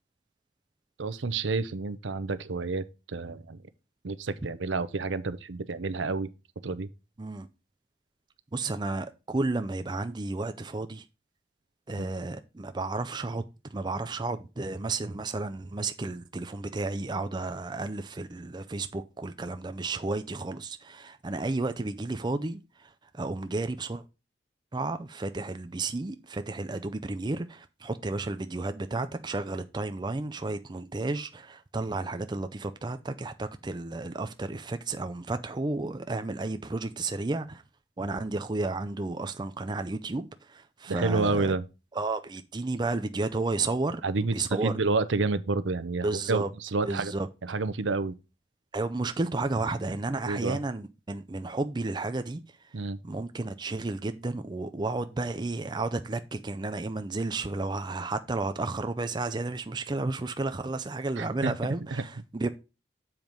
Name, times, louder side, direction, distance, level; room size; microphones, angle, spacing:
voice 1, 1.0-3.6 4.0-6.3 6.6-6.9 11.9-12.0 40.9-41.6 44.0-47.1 47.4-48.1 50.2-50.6 52.7-53.0 61.2-61.5 61.9-62.0, right 3 dB, 80° right, 0.7 m, -29 dB
voice 2, 8.5-11.0 11.9-13.4 13.7-24.0 24.7-37.6 38.0-41.5 42.0-44.0 44.3-44.7 46.0-46.5 46.8-47.3 48.7-52.4 53.0-62.5, right 3 dB, 25° right, 0.4 m, -32 dB
7.3 x 4.6 x 5.2 m
head